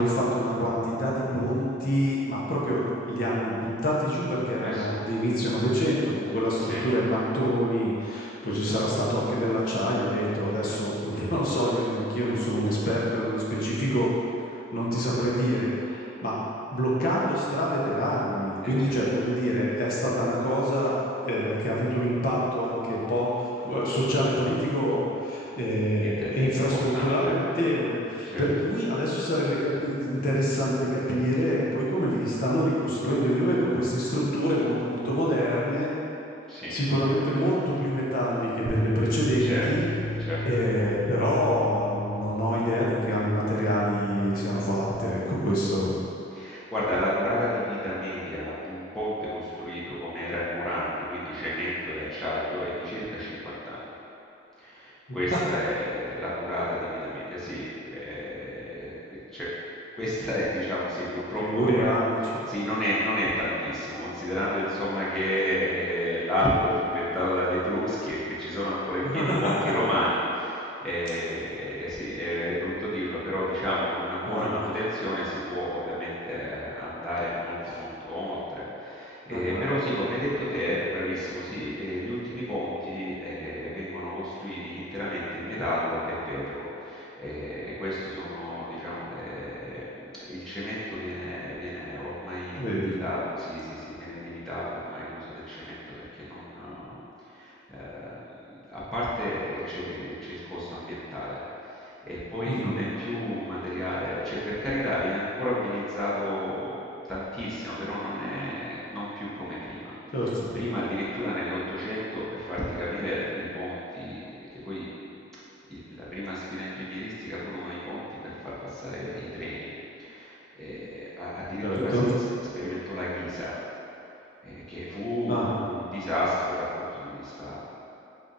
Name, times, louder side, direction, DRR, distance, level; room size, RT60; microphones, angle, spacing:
voice 1, 0.0-2.8 3.1-14.1 14.7-16.4 16.7-35.9 36.7-39.8 40.4-46.0 55.1-55.4 61.4-62.2 69.0-69.7 74.3-74.5 79.3-79.7 92.5-93.0 102.5-102.8 110.1-110.6 121.6-122.1 125.3-125.5, equal, 50° left, -5 dB, 0.7 m, -26 dB
voice 2, 4.6-5.0 6.6-6.8 8.4-8.6 18.6-18.7 26.0-26.6 26.9-27.1 28.2-28.4 36.5-36.7 39.4-39.7 40.2-40.4 46.3-53.8 54.6-58.9 59.3-59.5 59.9-61.9 62.5-89.9 90.2-97.0 97.3-98.2 98.7-106.7 107.1-109.9 110.5-114.9 115.7-118.0 118.4-119.7 120.0-122.1 122.5-123.5 124.4-127.6, left 1 dB, 5° left, -11 dB, 0.6 m, -31 dB
sound 1, 38.7-44.9, equal, 60° right, 0.6 m, -32 dB
3.5 x 2.6 x 3.9 m, 2.9 s
head